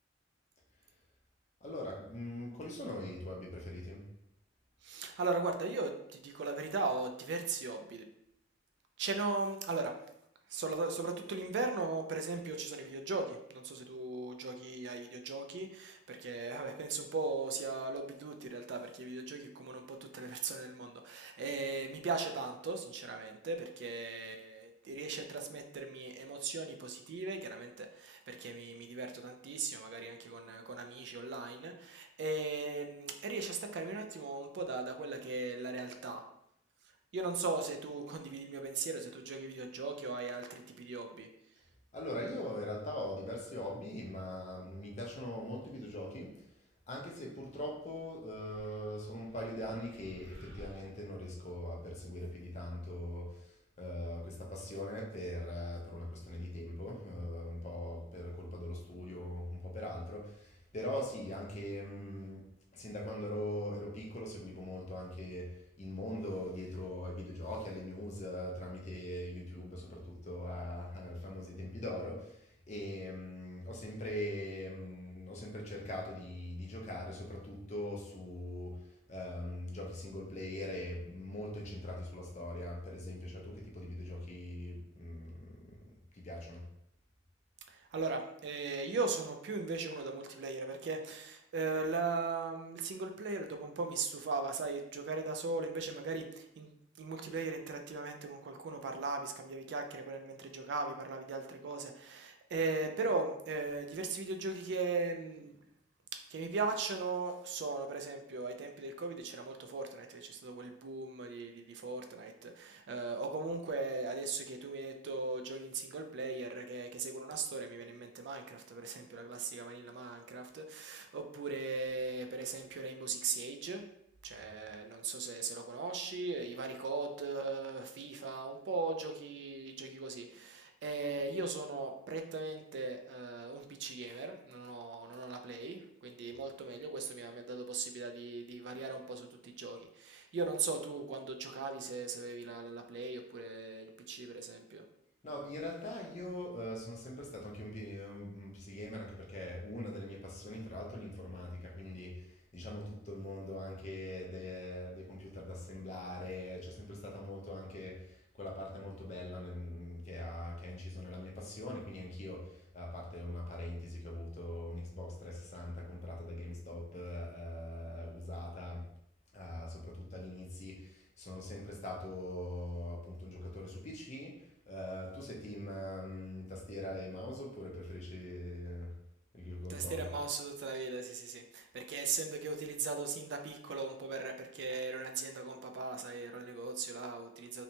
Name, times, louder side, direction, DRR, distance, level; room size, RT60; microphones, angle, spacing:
voice 1, 1.6-4.1 41.9-62.5 62.7-85.8 86.1-86.7 145.2-168.9 169.3-178.9 179.3-180.1, left 1 dB, 40° left, -1 dB, 0.5 m, -42 dB
voice 2, 4.8-8.1 9.0-9.9 10.5-36.2 37.1-41.3 87.7-105.6 106.3-123.8 124.2-144.8 179.7-187.6, right 3 dB, 65° right, 5 dB, 0.3 m, -38 dB
sound 1, 48.3-51.6, equal, 45° right, 1.1 m, -55 dB
2.9 x 2.1 x 2.6 m, 0.74 s
head